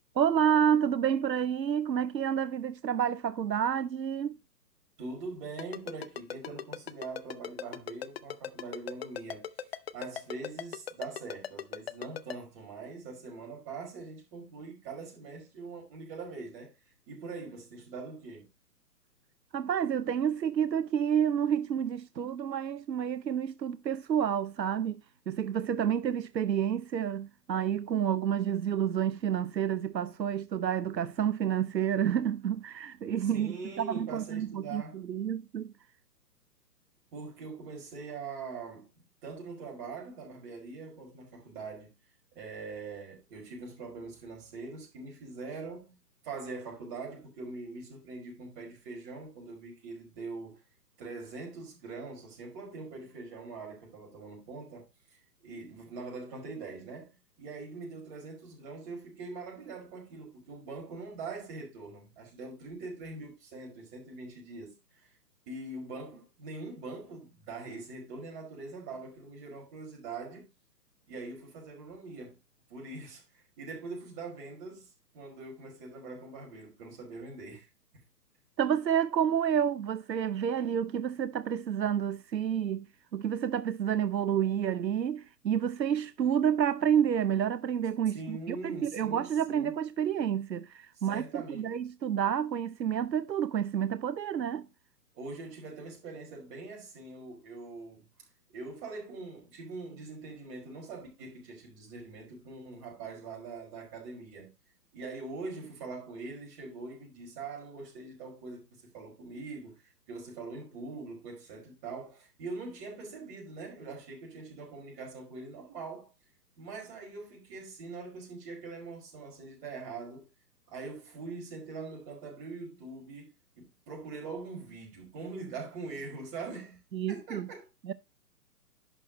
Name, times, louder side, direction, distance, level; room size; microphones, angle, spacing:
voice 1, 0.2-4.4 19.5-25.0 25.3-35.7 78.6-94.7 126.9-127.5 127.8-127.9, right 9 dB, 90° right, 0.7 m, -29 dB
voice 2, 5.0-16.7 17.1-18.4 33.2-35.0 37.1-41.9 42.3-46.0 46.2-50.6 51.0-65.1 65.5-70.5 71.1-72.4 72.7-77.7 77.9-78.0 88.1-89.7 90.9-91.8 95.1-98.0 98.5-104.5 104.9-116.1 116.6-120.3 120.7-126.8 127.1-127.7, right 3 dB, 30° right, 5.2 m, -43 dB
Ringtone, 5.6-12.3, left 9 dB, 40° left, 0.5 m, -38 dB
11.0 x 6.6 x 3.0 m
figure-of-eight pair, 135°, 49 cm